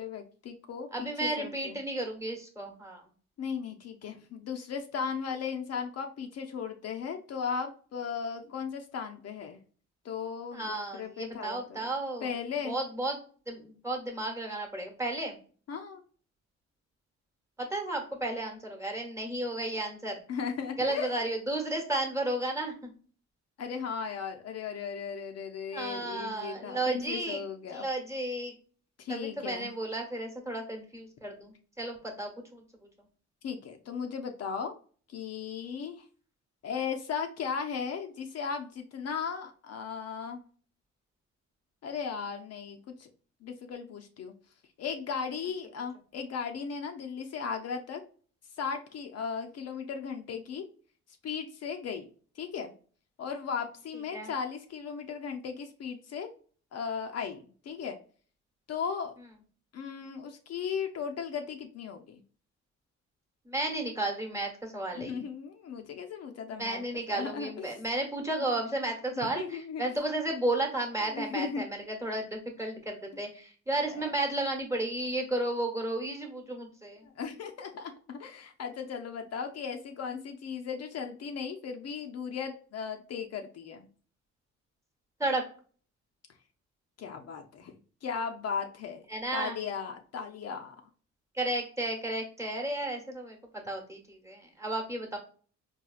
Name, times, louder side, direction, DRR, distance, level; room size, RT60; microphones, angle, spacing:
voice 1, 0.0-1.8 3.4-9.6 10.0-11.9 12.2-12.8 15.7-16.0 20.3-21.2 23.6-27.8 29.0-29.7 33.4-34.7 35.1-36.1 36.6-40.4 41.8-43.1 43.4-44.3 44.8-48.0 48.6-50.7 51.2-52.1 52.3-52.7 53.2-56.3 56.7-58.0 58.7-59.1 59.7-62.2 64.9-66.8 67.1-67.8 69.2-69.8 71.0-71.6 73.9-74.1 77.0-83.9 87.0-87.7 88.0-89.0 89.3-90.8, left 6 dB, 55° left, 5 dB, 0.5 m, -36 dB
voice 2, 0.9-3.0 10.5-12.3 12.6-13.2 13.5-15.4 17.6-20.2 20.8-22.9 25.7-27.4 27.7-28.5 29.1-32.6 54.1-54.3 63.4-65.2 66.6-77.1 85.2-85.5 89.1-89.5 91.3-93.4 93.6-95.2, right 2 dB, 10° right, 2 dB, 1.0 m, -33 dB
4.1 x 2.3 x 2.3 m, 0.42 s
cardioid pair, 90°, 30 cm